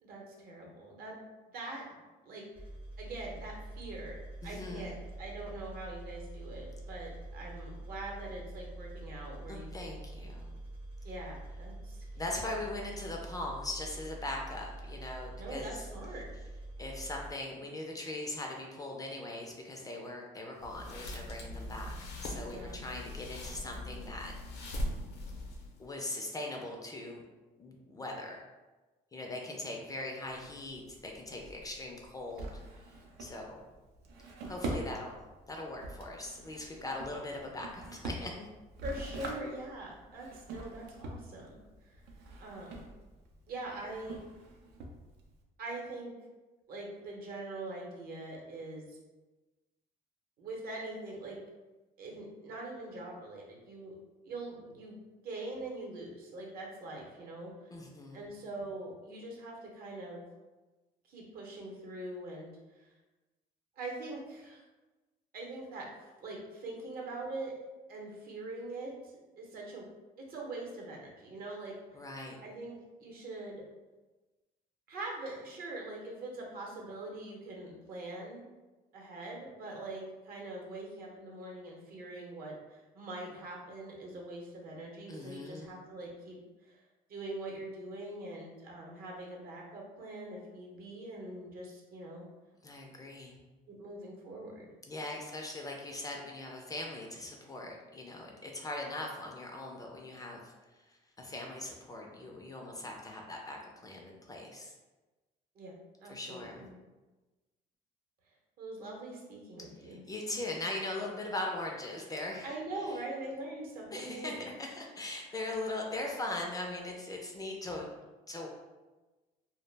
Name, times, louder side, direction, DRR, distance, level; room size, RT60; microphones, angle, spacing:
voice 1, 0.0-1.2 1.5-2.0 2.2-2.7 3.0-4.2 4.4-10.0 11.0-12.5 15.4-16.3 22.5-22.8 38.8-42.0 42.4-42.8 43.5-44.2 45.6-46.1 46.7-49.0 50.4-51.4 52.0-53.9 54.2-57.5 58.1-60.2 61.1-62.9 63.8-64.6 65.3-65.9 66.2-67.5 67.9-69.9 70.2-71.7 72.4-73.6 74.9-78.4 78.9-86.8 87.1-92.3 93.7-94.7 105.6-106.7 108.6-110.0 112.4-114.5, right 2 dB, 60° right, -1 dB, 0.8 m, -43 dB
sound 1, 2.5-17.3, right 1 dB, 35° right, 0.6 m, -45 dB
voice 2, 4.4-4.9 9.5-10.6 12.2-15.9 16.8-24.3 25.8-27.2 27.6-28.4 29.1-32.6 33.2-33.6 34.3-35.2 35.5-38.5 57.7-58.3 71.9-72.4 85.1-85.7 92.6-93.4 94.9-104.7 106.1-106.6 109.8-112.5 112.9-113.0 113.9-117.9 118.3-118.5, left 2 dB, 20° left, 0 dB, 0.3 m, -40 dB
sound 2, 20.6-25.8, left 1 dB, 80° left, 0.6 m, -40 dB
Drawer open or close, 30.2-45.4, right 2 dB, 85° right, 0.5 m, -44 dB
2.2 x 2.0 x 3.2 m, 1.2 s
cardioid pair, 110°, 17 cm